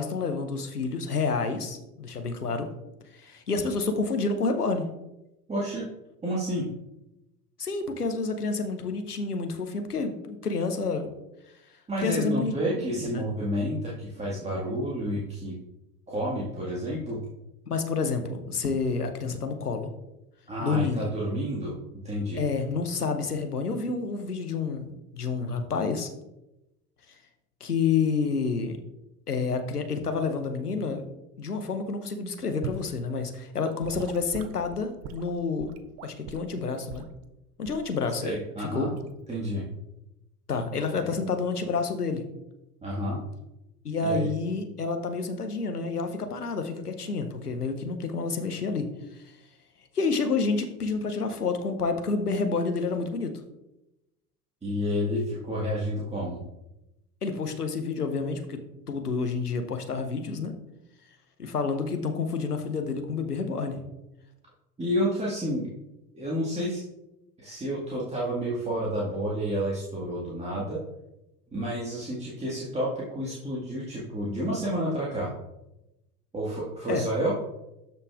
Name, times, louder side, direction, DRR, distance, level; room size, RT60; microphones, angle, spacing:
voice 1, 0.0-2.7 3.1-4.8 7.6-11.1 12.0-12.5 12.9-13.3 17.7-19.9 20.6-21.1 22.3-26.1 27.6-28.8 29.3-31.1 31.4-35.7 36.0-37.0 37.6-38.9 40.5-42.2 43.8-48.9 49.9-53.3 57.2-58.6 58.9-60.5 61.4-63.8 76.9-77.0, left 4 dB, 90° left, 6 dB, 0.8 m, -29 dB
voice 2, 5.5-5.8 6.2-6.7 11.9-15.6 16.1-17.2 20.5-22.4 38.2-38.9 39.3-39.6 41.0-41.1 42.8-43.2 44.0-44.3 54.6-56.4 64.8-65.7 66.1-66.8 67.4-70.8 71.5-75.3 76.3-77.3, equal, 15° right, -6 dB, 1.7 m, -30 dB
Gurgling / Sink (filling or washing) / Liquid, 32.6-32.9 33.8-36.5 36.9-37.1 37.6-37.9 38.8-39.1, right 6 dB, 45° right, 0.6 m, -40 dB
13.0 x 5.4 x 2.4 m, 0.93 s
figure-of-eight pair, 70°, 45 cm